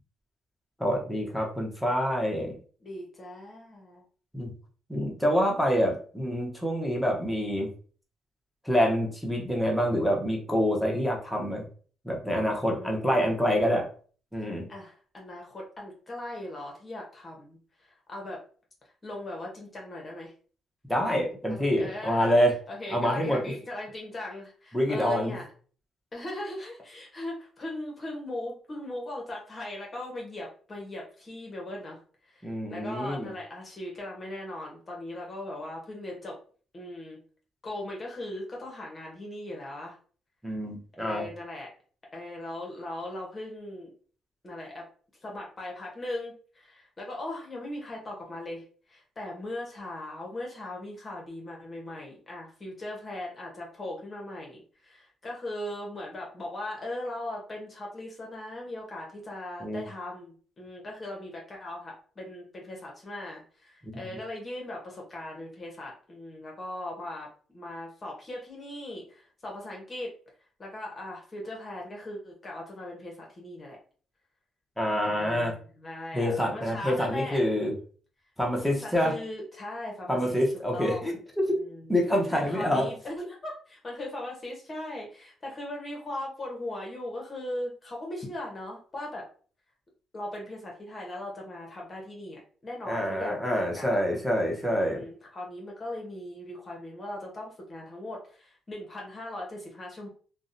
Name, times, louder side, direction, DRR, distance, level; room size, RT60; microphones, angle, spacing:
voice 1, 0.8-2.6 4.3-4.5 4.9-7.7 8.6-11.6 12.0-13.9 14.3-14.7 20.9-22.5 22.9-23.4 24.7-25.4 32.4-33.3 40.4-41.2 59.6-59.8 63.9-64.0 74.8-75.5 76.1-77.7 78.4-79.1 80.1-81.1 81.5-81.6 81.9-82.9 92.9-95.0, equal, 5° left, -1 dB, 0.8 m, -26 dB
voice 2, 2.8-4.0 12.8-13.4 14.7-18.4 19.0-20.3 21.5-22.4 22.7-25.5 26.1-36.4 36.7-37.2 37.6-40.0 41.0-41.7 42.1-43.9 44.4-44.9 45.2-70.1 70.6-73.8 75.0-77.4 78.6-80.4 80.7-81.1 81.5-81.9 82.4-89.3 90.1-94.0 94.7-100.1, left 1 dB, 30° left, -1 dB, 0.9 m, -39 dB
2.6 x 2.1 x 2.5 m, 0.42 s
cardioid pair, 90°, 0 cm